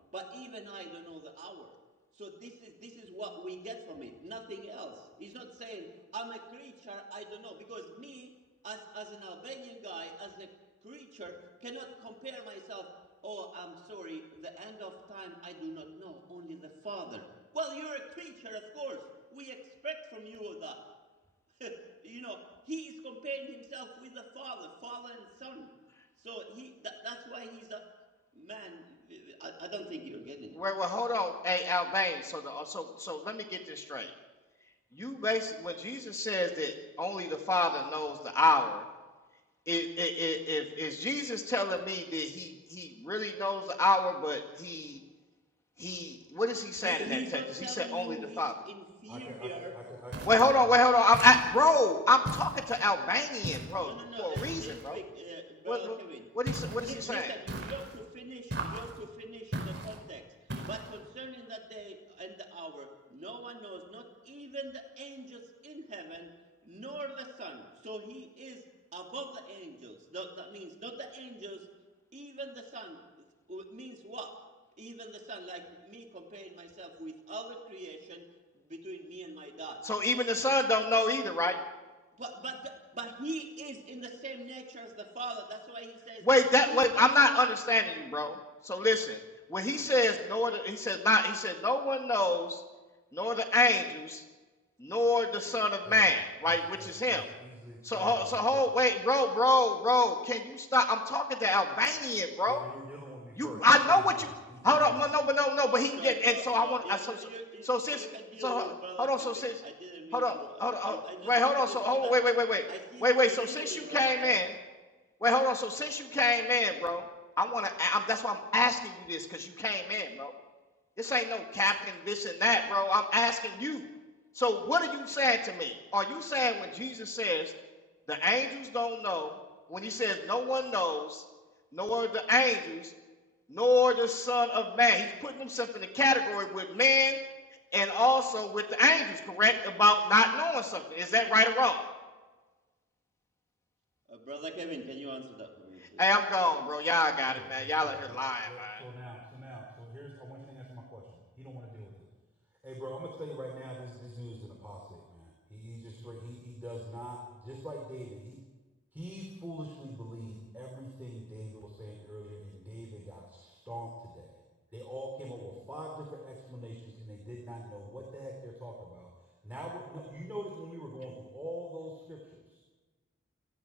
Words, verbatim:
But even I don't know the hour. So this is, this is what we get from it, nothing else. He's not saying, I'm a creature, I don't know. Because me, as, as an Albanian guy, as a creature, cannot compare myself, oh, I'm sorry, the end of time, I do not know, only the Father. Well, you're a creature, of course. We expect from you that. You know, he is comparing himself with the Father, Father and Son. So he, that, that's why he's a man. I, I don't think you're getting it. Well, well, hold on. Hey, Albane, so, the, so, so let me get this straight. You basically, when Jesus says that only the Father knows the hour, If, if, if is Jesus telling me that he he really knows the hour, but he he what is he saying in that text? He said only the Father. Wait, hold on, wait, hold on. I'm at, bro. I'm talking to Albanian, bro, no, no, no, for a reason, bro. Uh, what, what, what is what is he saying? You have to finish. You have to finish the context. But concerning that day and the hour, no one knows, not even the angels in heaven, nor the Son. So he is above the angels. That means not the angels, even the Son. It means what? Even the Son, like me comparing myself with other creation between me and my dad. So even the Son don't know either, right? But but but he is in the same nature as the Father. That's why he says. Wait, that wait. I'm not understanding you, bro. So listen. When he says nor, the, he says not. He said no one knows, nor the angels, nor the Son of Man, right? Which is him. So, so hold, wait, bro, bro, bro. Can you stop? I'm talking to Albanian, bro. You, I know what you. Hold on, no, no, but no, no, but he did. And so I want. So, so, so since, so hold on, so since, hold on, hold on, hold on, wait, hold on, so hold on, wait, wait, wait, wait, wait, wait. So since you came in, wait, hold on. So since you came in, bro, I want to. That's why I'm asking you this, because you came in, bro. This ain't no captain, this and that, bro. I'm asking you. So what are you saying to me? Are you saying when Jesus says the angels don't know, when he says no one knows, nor the angels, nor the Son of Man, he's putting himself in the category with men and also with the angels, correct, about not knowing something? Is that right or wrong? Uh, Brother Kevin, can you answer that for me? Hey, I'm gone, bro. Y'all got it, man. Y'all are here lying, man. So now, so now, so here's, I want you to answer my question. You don't want to deal with it. Hey, bro, I'm going to tell you right now, this, this dude is an apostate, man. He, he just, he, he does not, just like David, he, he foolishly believed everything David was saying earlier, and David got stomped today. They all came up with five different explanations, and they did not know what the heck they're talking about. Now, you notice when we were going through all those scriptures,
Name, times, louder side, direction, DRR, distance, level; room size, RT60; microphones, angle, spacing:
voice 1, 0.1-1.8 2.1-5.9 6.1-8.3 8.6-10.5 10.8-11.3 11.6-12.8 13.2-17.2 17.5-19.0 19.3-20.8 21.6-21.7 22.0-22.4 22.7-25.7 26.2-27.8 28.3-30.6 46.8-49.8 53.8-56.3 56.6-60.2 60.6-66.3 66.6-68.6 68.9-71.7 72.1-73.0 73.5-74.3 74.8-78.2 78.5-79.8 82.1-86.2 86.6-87.6 105.7-112.1 112.7-114.4 144.1-146.0, right 2 dB, 35° right, 2 dB, 3.1 m, -43 dB
voice 2, 30.6-34.1 35.0-38.8 39.7-45.0 45.8-47.4 47.7-48.5 50.3-53.9 54.2-55.0 55.7-56.0 56.3-57.3 79.9-81.6 86.2-88.4 88.6-89.2 89.5-92.6 93.1-94.2 94.8-97.3 97.8-102.6 103.4-104.3 104.6-107.2 107.7-108.0 108.4-108.7 109.0-109.5 110.1-112.7 113.0-114.5 115.2-117.0 117.4-120.3 121.0-123.9 124.4-127.5 128.1-129.3 129.7-131.2 131.7-132.9 133.5-137.2 137.7-141.8 146.0-148.8, left 2 dB, 15° left, 4 dB, 1.8 m, -28 dB
voice 3, 49.1-50.4 50.6-50.7 95.9-96.1 96.5-98.6 102.5-103.6 103.9-105.0 147.3-148.2 148.4-152.1 152.6-158.4 158.9-164.4 164.7-169.1 169.4-172.8, equal, 10° right, -1 dB, 3.8 m, -44 dB
Footsteps Boots Gritty Ground (Gravel), 50.1-50.6 51.1-51.7 52.2-52.9 53.4-53.8 54.3-54.9 56.5-56.9 57.5-58.0 58.5-59.0 59.5-60.0 60.5-61.0, right 1 dB, 60° right, 5.2 m, -38 dB
28.5 x 19.5 x 4.8 m, 1.2 s
head